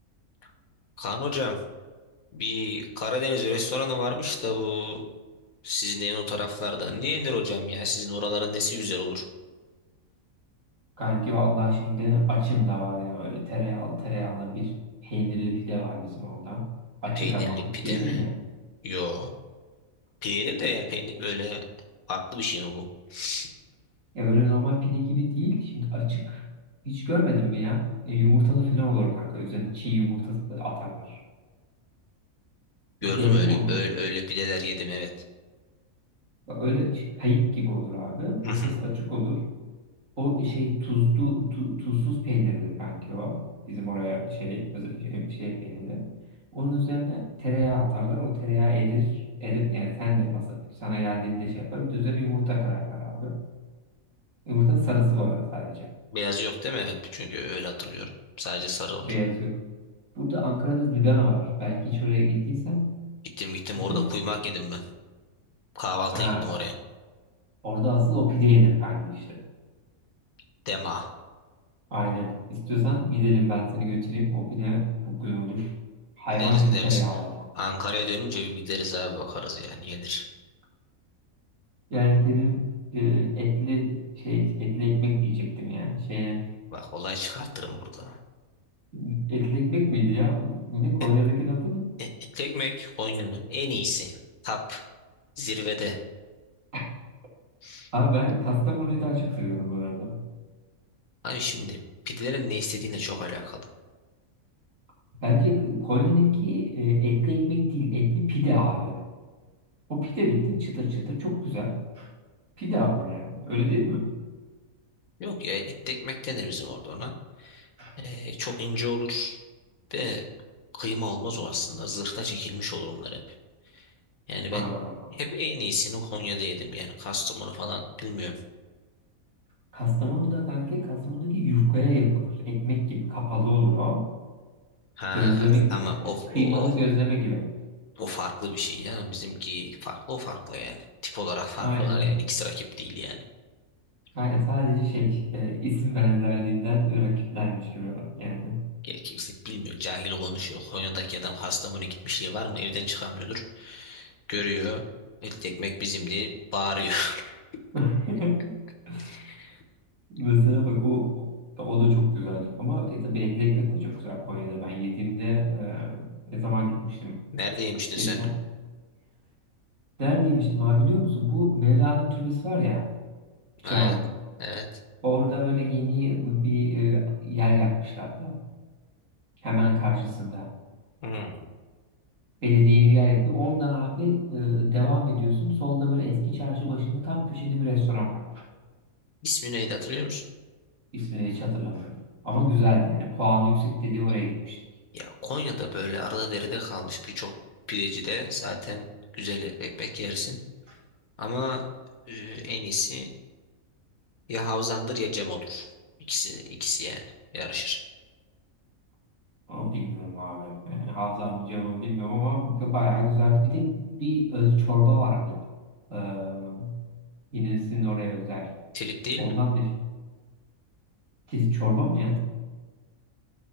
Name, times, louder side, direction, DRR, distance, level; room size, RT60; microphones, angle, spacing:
voice 1, 1.0-1.6 2.3-5.0 5.6-9.3 17.2-18.3 18.8-19.3 20.2-21.6 22.1-22.8 23.1-23.5 33.0-35.1 38.4-38.8 56.1-58.1 58.4-59.2 63.4-64.8 65.7-66.7 70.6-71.1 76.3-77.2 77.5-80.2 86.7-88.2 92.0-92.1 92.3-94.2 94.4-94.8 95.4-96.0 97.6-97.9 101.2-101.8 102.1-103.7 115.2-117.1 117.4-117.7 118.0-119.4 119.9-120.3 120.8-123.2 123.7-123.9 124.3-124.7 125.1-128.4 135.0-136.7 138.0-140.8 141.0-143.2 148.8-154.8 155.2-157.4 159.0-159.6 167.3-168.2 173.6-174.0 174.4-174.7 181.0-181.4 189.2-190.2 194.9-197.3 197.7-198.9 199.1-200.4 201.2-201.7 202.1-203.1 204.3-205.7 206.1-207.0 207.3-207.8 218.7-219.3, left 3 dB, 75° left, 4 dB, 1.7 m, -31 dB
voice 2, 11.0-14.7 15.0-16.7 17.0-18.3 24.1-26.4 26.8-31.2 33.0-33.8 36.5-39.4 40.2-46.1 46.5-53.4 54.5-55.9 59.0-59.5 60.1-63.0 63.7-64.1 66.1-66.4 67.6-69.4 71.9-75.7 76.2-77.3 81.9-86.5 88.9-91.9 96.7-96.9 97.9-100.2 105.2-109.0 109.9-112.1 112.6-114.1 117.8-117.9 118.4-118.5 124.5-125.1 129.7-134.1 135.1-137.5 141.6-142.2 144.1-148.7 157.7-158.6 158.9-159.2 160.1-161.3 161.6-167.2 168.0-168.3 170.0-172.9 173.6-174.1 175.0-178.4 179.4-180.5 182.4-188.3 190.9-194.6 209.5-215.4 215.9-216.8 217.3-218.5 219.2-219.7 221.3-222.2, left 2 dB, 60° right, -3 dB, 2.7 m, -25 dB
11.5 x 4.6 x 5.6 m, 1.3 s
omnidirectional pair, 1.5 m